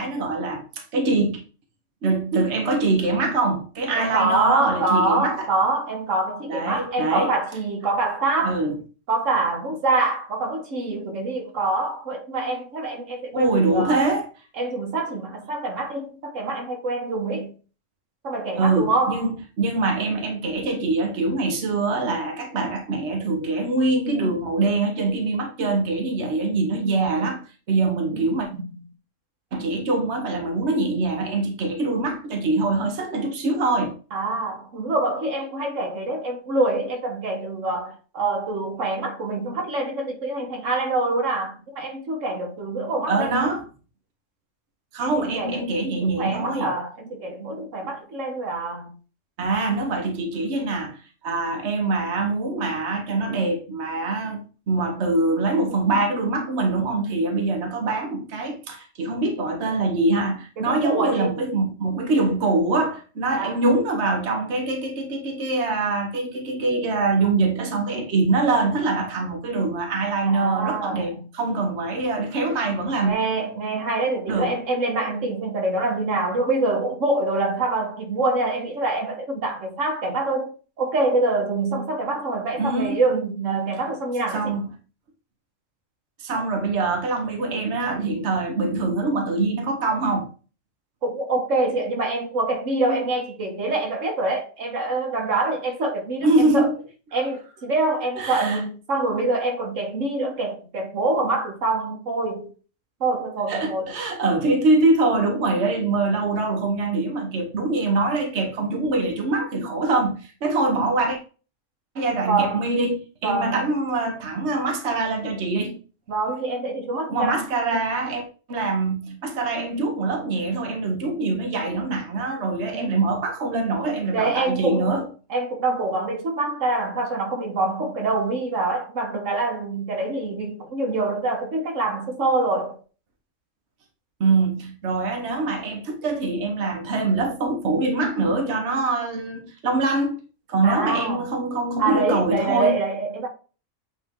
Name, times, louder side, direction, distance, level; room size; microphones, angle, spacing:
voice 1, 0.0-1.4 2.0-5.5 6.5-7.3 8.4-8.8 13.3-14.2 18.6-27.4 27.7-28.5 29.5-33.9 43.1-43.7 44.9-46.7 47.8-47.9 49.4-73.1 74.3-74.5 82.6-83.0 84.3-84.7 86.2-90.3 96.2-96.7 98.2-98.6 103.5-111.2 111.9-115.8 117.1-125.0 134.2-140.2 140.5-142.8, right 3 dB, 65° right, 1.3 m, -24 dB
voice 2, 3.9-8.6 9.1-14.0 14.6-17.6 18.2-19.3 28.1-28.2 28.5-28.6 34.1-43.5 45.0-45.7 46.0-48.9 60.6-61.4 63.4-63.6 70.2-71.2 73.0-80.5 80.8-84.6 91.0-96.7 97.1-102.5 103.0-103.9 112.2-112.6 113.2-113.7 116.1-117.3 117.6-117.9 122.7-122.9 124.1-132.8 140.6-141.2 141.8-143.3, right 2 dB, 85° right, 1.5 m, -25 dB
8.3 x 3.2 x 3.6 m
omnidirectional pair, 1.3 m